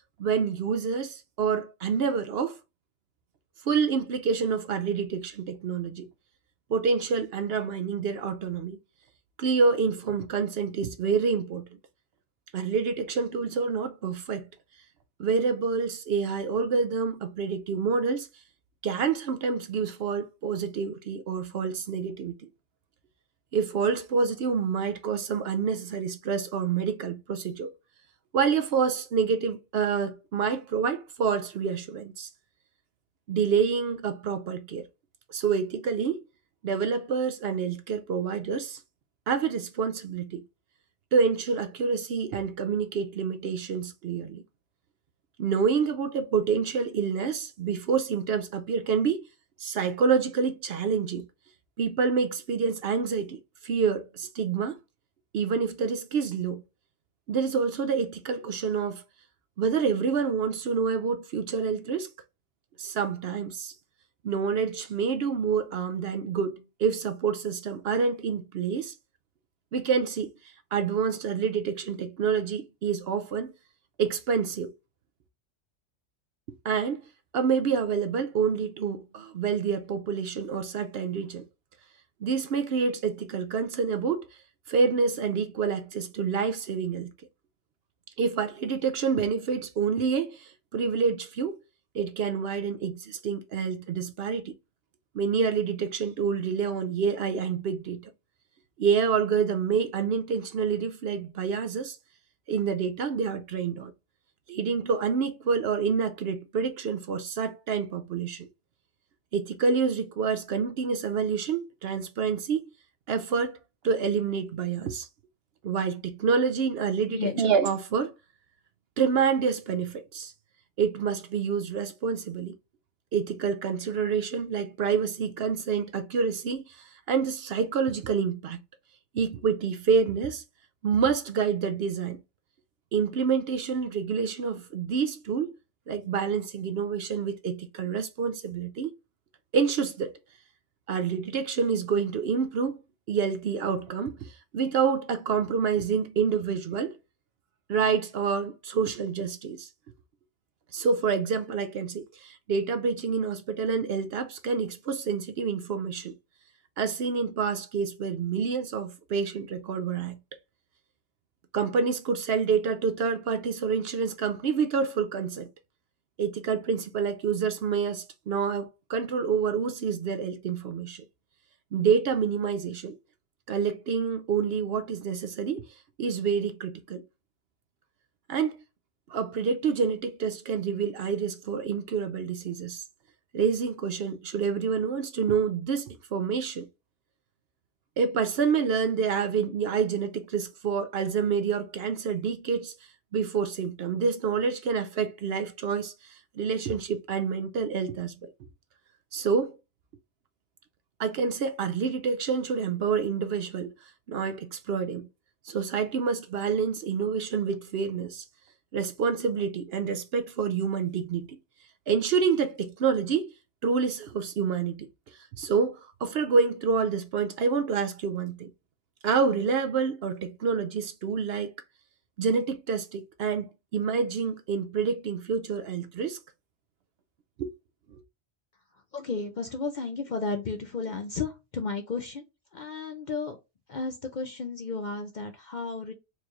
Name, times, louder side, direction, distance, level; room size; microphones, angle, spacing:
voice 1, 0.2-2.6 3.7-6.1 6.7-8.8 9.4-11.6 12.5-14.5 15.2-18.3 18.8-22.3 23.5-27.7 28.3-32.3 33.3-34.9 35.3-36.2 36.6-38.8 39.3-40.4 41.1-44.4 45.4-49.2 49.6-51.3 51.8-54.8 55.3-56.6 57.3-59.0 59.6-62.1 62.8-63.7 64.2-68.9 69.7-70.3 70.7-73.5 74.0-74.7 76.6-77.0 77.3-81.4 82.2-84.3 84.7-87.1 88.2-91.6 91.9-94.5 95.1-98.0 98.8-102.0 102.5-103.9 104.5-108.5 109.3-112.6 113.1-113.6 113.8-115.1 115.6-118.1 119.0-120.3 120.8-122.5 123.1-128.6 129.1-130.4 130.8-132.2 132.9-135.5 135.9-138.9 139.5-140.1 140.9-142.8 143.1-147.0 147.7-149.7 150.7-156.1 156.8-160.2 161.5-165.5 166.2-171.0 171.7-173.0 173.5-175.7 176.0-177.0 178.3-178.6 179.1-182.8 183.3-186.7 188.0-192.7 193.1-198.3 199.1-199.6 201.0-203.7 204.1-205.1 205.4-208.2 208.7-211.4 211.9-213.3 213.6-214.9 215.4-218.5 219.0-221.5 222.2-226.2 227.4-227.5 227.9-228.0, right 6 dB, 65° right, 0.7 m, -27 dB
voice 2, 117.1-117.4 228.9-232.2 232.5-233.4 233.7-235.9, left 4 dB, 55° left, 0.5 m, -33 dB
4.5 x 3.0 x 2.4 m
omnidirectional pair, 1.3 m